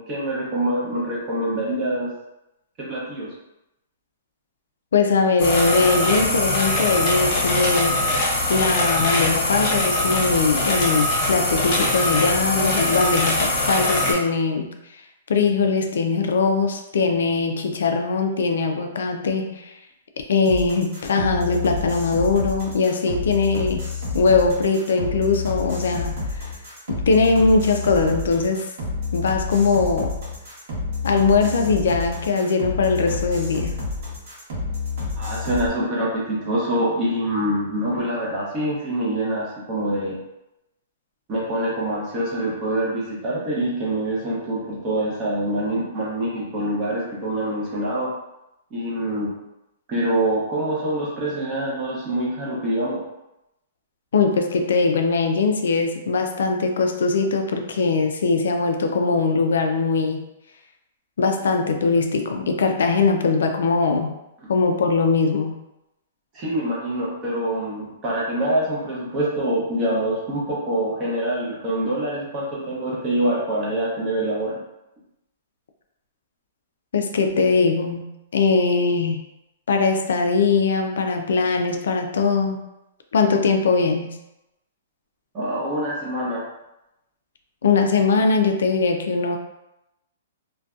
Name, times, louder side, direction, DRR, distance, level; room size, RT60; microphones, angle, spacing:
voice 1, 0.0-2.1 2.8-3.3 35.2-40.2 41.3-48.1 48.7-49.3 49.9-53.0 66.3-74.5 85.3-86.5, right 1 dB, 20° right, -5 dB, 0.7 m, -25 dB
voice 2, 4.9-8.0 8.5-14.7 15.3-19.7 20.3-23.8 24.1-26.5 26.9-28.7 29.1-30.2 31.0-33.8 54.1-60.2 61.2-64.1 64.5-65.5 76.9-78.1 78.3-79.2 79.7-82.6 83.1-84.1 87.6-89.4, left 4 dB, 85° left, 4 dB, 0.3 m, -21 dB
sound 1, 5.4-14.1, left 2 dB, 35° left, 0.6 m, -22 dB
sound 2, 20.5-35.7, left 4 dB, 40° right, 0.9 m, -29 dB
2.6 x 2.2 x 2.3 m, 0.90 s
hypercardioid pair, 170°, 0 cm